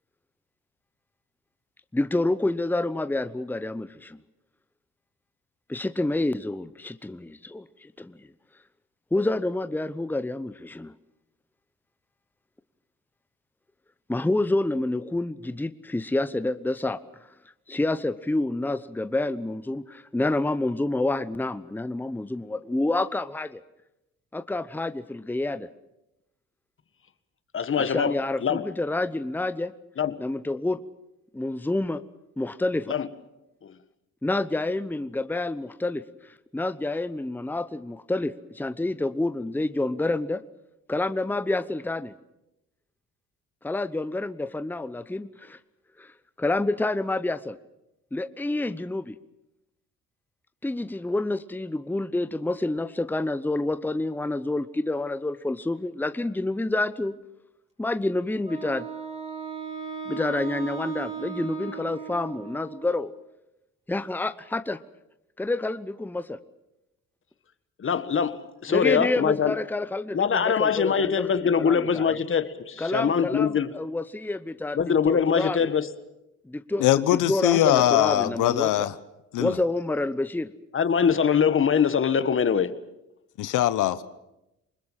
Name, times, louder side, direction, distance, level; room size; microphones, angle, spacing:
voice 1, 1.9-4.2 5.7-8.3 9.1-10.9 14.1-17.0 17.7-23.6 24.3-25.7 27.8-29.7 30.2-30.8 31.3-32.0 32.4-33.0 34.2-40.4 40.9-42.1 43.6-45.6 46.0-46.1 46.4-47.6 48.1-49.2 50.6-57.1 57.8-58.9 60.1-63.1 63.9-64.8 65.4-66.4 68.7-72.2 72.8-74.8 75.1-75.7 76.4-78.9 79.4-80.5, left 2 dB, 5° left, 0.9 m, -28 dB
voice 2, 27.5-28.6 30.0-30.2 32.9-33.1 67.8-69.6 70.1-73.7 74.7-75.9 80.7-82.7, left 7 dB, 45° left, 1.6 m, -23 dB
Wind instrument woodwind instrument, 58.4-63.1, right 6 dB, 20° right, 6.1 m, -37 dB
voice 3, 76.8-78.9 79.3-79.6 83.4-84.0, left 13 dB, 85° left, 1.0 m, -22 dB
24.5 x 21.0 x 7.4 m
cardioid pair, 90°, 30 cm